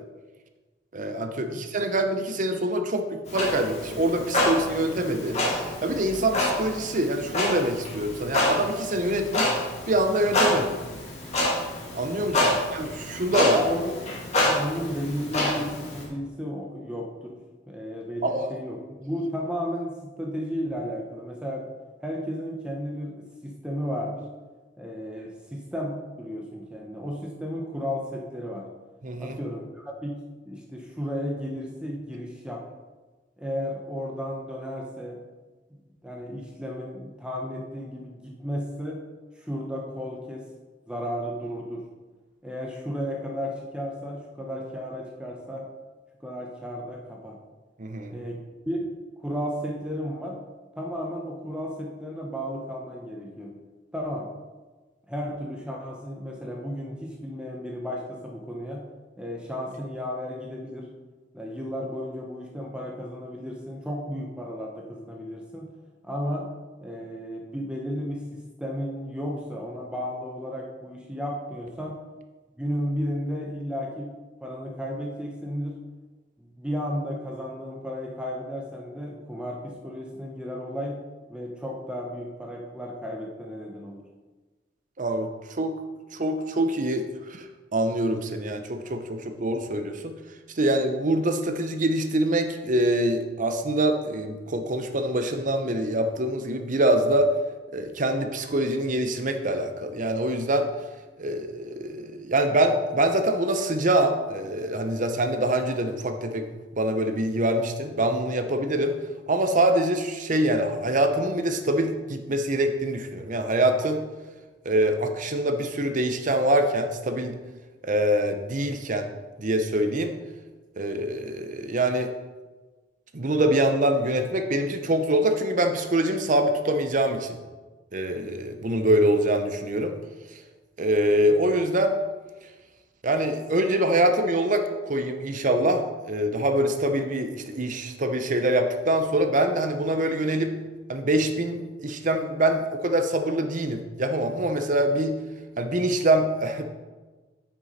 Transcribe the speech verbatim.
E, atıyorum iki sene kaybetti, iki sene sonra çok büyük para kaybetti. Orada psikolojisini yönetemedi. Ya bir de insan psikolojisi, yani şunu demek istiyorum sana. Yani adam iki sene yönetmiş, bir anda yönetemedi. Anlıyor musun? Yani şurada var. Yoktur. Ee, belli bir şey yok. Bu tamamen stratejiyle alakalı. Mesela herkesin kendi bir sistemi vardır. Ee, sistem kuruyorsun kendine. O sistemin kural setleri var. Hı hı. Atıyorum trafik işte şuraya gelirse giriş yap. Eğer oradan dönerse yani işlemin tahmin ettiğin gibi gitmezse şurada kol kes, zararı durdur. Eğer şuraya kadar çıkarsa, şu kadar kâra çıkarsa şu kadar kârda kapat. Hı hı. Ee, bir kural setlerim var. Tamamen o kural setlerine bağlı kalman gerekiyor. Tamam. Her türlü şansın mesela bugün hiç bilmeyen biri başlasa bu konuya e, şansın yavere gidebilir. Yani yıllar boyunca bu işten para kazanabilirsin. Çok büyük paralar da kazanabilirsin. Ama e, bir belirli bir sistemin yoksa ona bağlı olarak bu işi yapmıyorsan günün birinde illaki paranı kaybedeceksindir. Bir anda kazandığın parayı kaybedersen de kumar psikolojisine girer olay ve çok daha büyük paralar kaybetmene neden olur. Abi çok çok çok iyi anlıyorum seni, yani çok çok çok çok doğru söylüyorsun. İşte yani burada strateji geliştirmek e, aslında e, ko- konuşmanın başından beri yaptığımız gibi biraz da e, kendi psikolojini geliştirmekle alakalı. Yani o yüzden e, yani ben ben zaten buna sıcağım. E, hani zaten sen de daha önce de ufak tefek bana böyle bilgi vermiştin. Ben bunu yapabilirim. Ama sadece şey, yani hayatımın bir de stabil gitmesi gerektiğini düşünüyorum. Yani hayatın e, akışında bir sürü değişken varken, stabil e, değilken diye söyleyeyim. E, yani bunu da bir yandan yönetmek benim için çok zor olacak. Çünkü ben psikolojimi sabit tutamayacağım için e, bunun böyle olacağını düşünüyorum. E, o yüzden yani önce bir hayatımı yoluna koyayım inşallah. E, daha böyle stabil bir işte iş, stabil şeyler yaptıktan sonra ben de hani buna böyle yönelip hani beş bin işlem, ben o kadar sabırlı değilim. Yapamam ama mesela bir hani bin işlem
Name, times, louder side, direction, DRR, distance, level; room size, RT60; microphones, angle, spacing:
voice 1, 0.9-5.4 5.8-9.5 9.9-10.8 11.9-13.6 18.2-18.5 29.0-29.4 47.8-48.2 85.0-85.3 85.6-85.8 86.1-90.2 90.5-97.3 97.7-100.7 101.2-106.5 106.8-109.0 109.3-114.0 114.6-117.4 117.8-119.1 119.4-120.1 120.8-122.1 123.1-127.4 127.9-130.0 130.3-130.4 130.8-132.0 133.0-140.6 140.9-145.2 145.6-146.6, right 1 dB, 45° right, 7 dB, 0.8 m, -24 dB
Clock, 3.3-16.0, left 1 dB, 35° left, 2.2 m, -28 dB
voice 2, 13.5-13.9 14.4-17.3 17.7-21.7 22.0-24.3 24.8-28.7 29.2-32.7 33.4-35.2 36.0-39.0 39.3-40.5 40.9-41.9 42.4-45.7 46.2-47.4 48.1-48.4 48.7-50.4 50.7-53.5 53.9-54.3 55.1-58.8 59.2-60.9 61.3-65.7 66.0-66.5 66.8-72.0 72.6-74.1 74.4-75.8 76.4-81.0 81.3-84.0, equal, 5° right, -1 dB, 0.9 m, -33 dB
9.2 x 6.2 x 4.2 m, 1.3 s
head